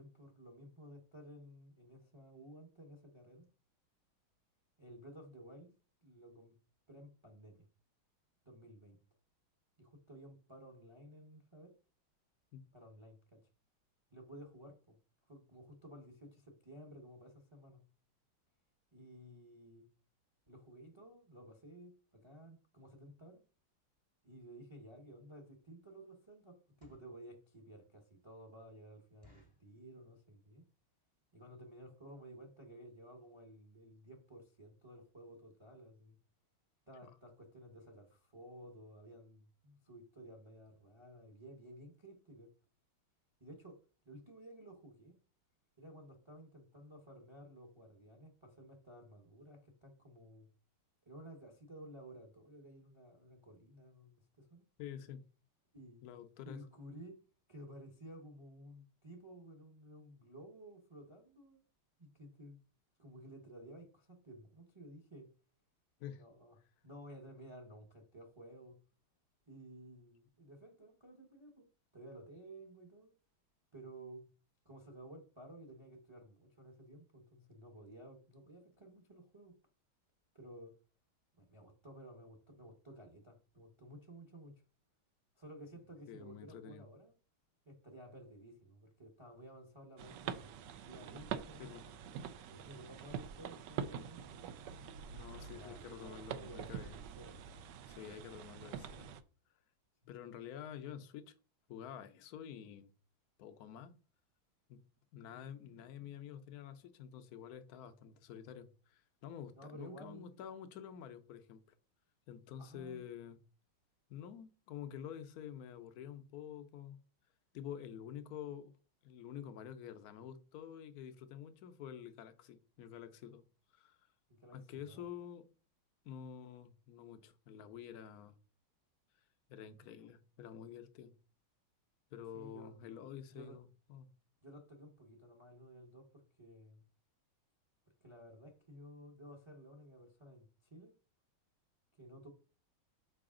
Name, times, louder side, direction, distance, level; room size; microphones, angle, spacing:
voice 1, 0.0-3.5 4.8-5.7 6.0-6.5 6.9-7.7 8.4-9.0 9.8-11.8 12.7-13.5 14.1-15.0 15.3-17.8 18.9-19.9 20.5-23.4 24.2-30.7 31.3-36.2 36.9-42.5 43.4-45.2 45.8-50.5 51.0-54.6 55.7-56.0 56.4-57.2 57.5-61.6 62.0-62.6 63.0-65.3 66.1-66.6 66.8-68.8 69.5-73.1 73.7-74.3 74.6-79.5 80.3-80.8 81.4-84.6 85.4-87.1 87.6-90.5 90.8-91.9 92.5-94.4 95.4-97.6 100.0-100.1 109.5-110.2 112.6-113.1 124.3-125.0 132.3-132.7 133.3-133.6 134.4-136.9 138.0-140.9 141.9-142.3, right 1 dB, 25° right, 0.6 m, -54 dB
sound 1, 26.8-27.2 27.8-27.9 28.2-28.3 28.6-28.7 29.2-29.7 30.3-30.6 30.9-31.0 31.2-31.5 32.0-32.1 32.3-32.5 32.8-32.9 33.1-33.2, left 3 dB, 20° left, 0.6 m, -65 dB
voice 2, 54.8-55.2 56.0-56.7 66.0-66.2 86.1-86.9 91.6-91.8 95.1-97.0 97.9-99.1 100.1-101.3 101.7-102.9 103.4-103.9 104.7-104.8 105.1-111.6 112.3-113.4 114.1-117.0 117.5-118.7 119.0-123.4 123.7-124.0 124.5-125.4 126.0-128.4 129.5-131.1 132.1-134.1, left 9 dB, 70° left, 0.9 m, -49 dB
sound 2, 90.0-99.2, right 8 dB, 75° right, 1.0 m, -45 dB
6.8 x 4.8 x 3.7 m
omnidirectional pair, 2.3 m